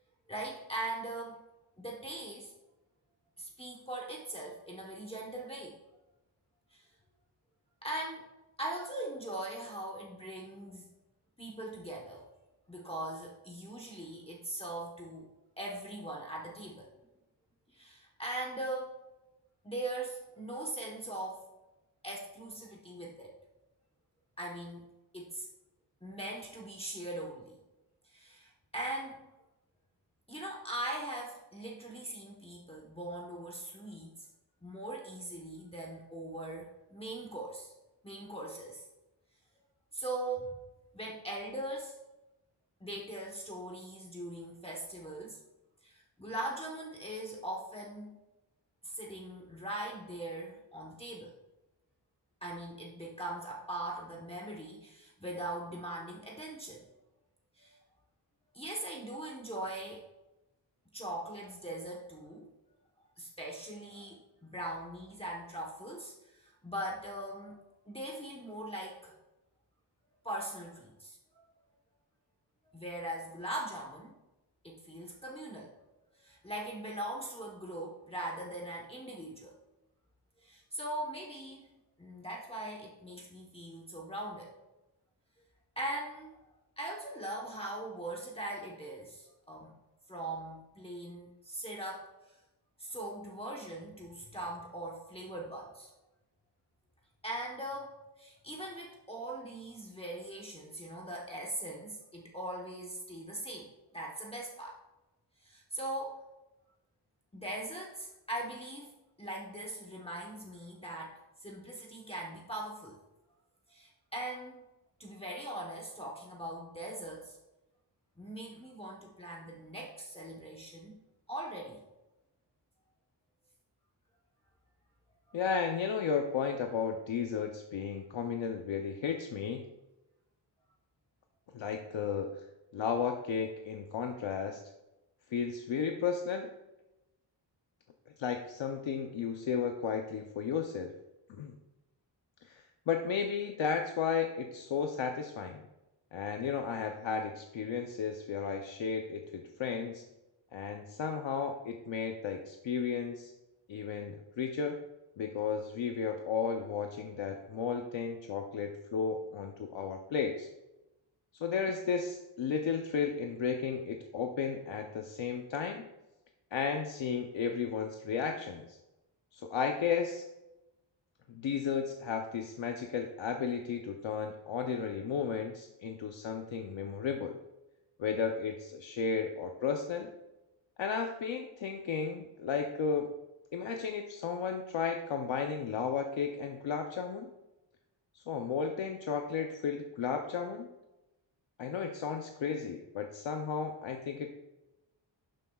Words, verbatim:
right? And uh, the taste speak for itself in a very gentle way. And I also enjoy how it brings people together because usually it's served to everyone at the table. And uh, there's no sense of exclusivity with it. I mean, it's meant to be shared only. And you know, I have literally seen people bond over sweets more easily than over main course, main courses. So when elders they tell stories during festivals, gulab jamun is often sitting right there on the table. I mean, it becomes a part of the memory without demanding attention. Yes, I do enjoy chocolates dessert too, especially brownies and truffles, but um, they feel more like personal treats. Whereas gulab jamun, it feels communal, like it belongs to a group rather than an individual. So maybe mm, that's why it makes me feel so grounded. And I also love how versatile it is, um, from plain syrup soaked version to stuffed or flavored ones. And uh, even with all these variations, you know, the essence, it always stay the same. That's the best part. So deserts, I believe, like this reminds me that simplicity can be powerful. And to be very honest, talking about deserts make me want to plan the next celebration already. Yeah, and you know, your point about desserts being communal really hits me. Like uh, lava cake, in contrast, feels very personal, like something you savor quietly for yourself. But maybe that's why it's so satisfying. And you know, I have had experiences where I shared it with friends, and somehow it made the experience even richer because we were all watching that molten chocolate flow onto our plates. So there is this little thrill in breaking it open at the same time and seeing everyone's reactions. So I guess desserts have this magical ability to turn ordinary moments into something memorable, whether it's shared or personal. And I've been thinking, like, uh, imagine if someone tried combining lava cake and gulab jamun. So a molten chocolate filled gulab jamun. I know it sounds crazy, but somehow I think it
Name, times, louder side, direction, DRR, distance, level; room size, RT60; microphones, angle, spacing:
voice 1, 0.3-1.4 1.8-2.5 3.4-5.8 6.7-6.9 7.8-8.3 8.6-10.9 11.4-12.3 12.7-15.3 15.6-16.9 17.7-18.9 19.6-21.4 22.0-23.3 24.4-24.9 25.1-25.5 26.0-27.6 28.0-29.2 30.3-34.3 34.6-37.7 38.0-38.8 39.9-40.5 40.9-41.9 42.8-45.4 45.8-48.1 48.8-51.3 52.4-56.9 57.6-57.8 58.5-60.0 60.9-62.5 63.2-67.6 67.9-69.1 70.2-71.5 72.7-74.1 74.6-75.7 76.1-79.5 80.4-81.7 82.0-84.5 85.8-86.3 86.8-89.8 90.1-92.1 92.8-95.9 97.2-104.7 105.4-106.2 107.3-108.9 109.2-113.0 113.7-114.6 115.0-117.4 118.2-120.9 121.3-121.8, right 1 dB, 15° left, -3 dB, 1.0 m, -41 dB
voice 2, 125.3-129.6 131.5-132.3 132.7-134.6 135.3-136.5 138.2-140.9 141.3-141.5 142.4-145.6 146.1-150.0 150.5-153.3 153.7-154.8 155.2-160.5 161.4-165.9 166.5-168.8 169.3-170.2 171.3-177.4 178.0-180.1 180.8-183.1 183.5-187.3 188.1-190.7 191.6-194.3, left 6 dB, 75° left, 4 dB, 0.7 m, -34 dB
11.5 x 7.5 x 2.3 m, 0.98 s
wide cardioid pair, 180°, 45 cm